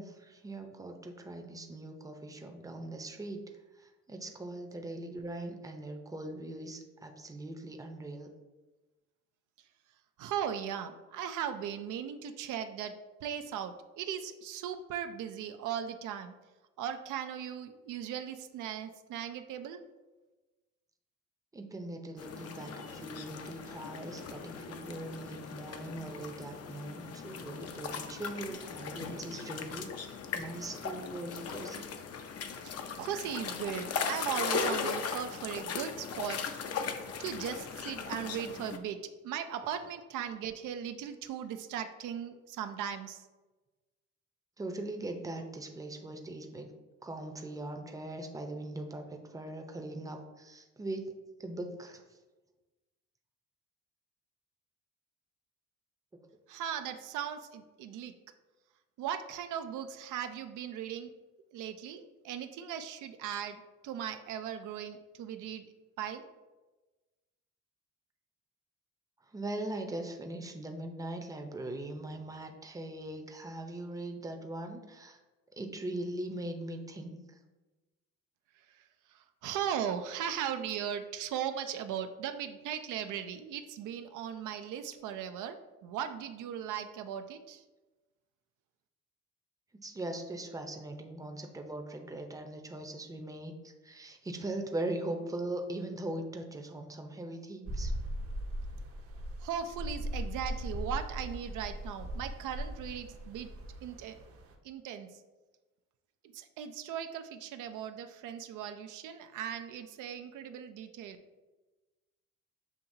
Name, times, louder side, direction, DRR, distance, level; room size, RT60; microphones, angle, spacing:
voice 1, 0.0-3.4 3.8-8.3 21.5-31.8 44.6-46.7 47.0-51.0 51.4-52.0 69.3-75.2 75.6-77.2 89.8-97.9, right 1 dB, 10° right, 4 dB, 0.6 m, -40 dB
voice 2, 10.2-12.9 13.2-16.3 16.8-19.8 32.6-36.4 37.2-43.3 56.5-58.1 59.0-61.1 61.5-66.2 78.5-85.6 85.8-87.6 99.4-103.5 103.8-104.2 104.6-105.2 106.3-111.2, right 9 dB, 85° right, 8 dB, 0.5 m, -38 dB
sound 1, 22.2-38.8, left 6 dB, 55° left, 0.5 m, -38 dB
Ambience on farm, 97.7-104.5, equal, 50° right, 0.7 m, -39 dB
7.1 x 2.8 x 2.7 m, 1.2 s
cardioid pair, 90°, 30 cm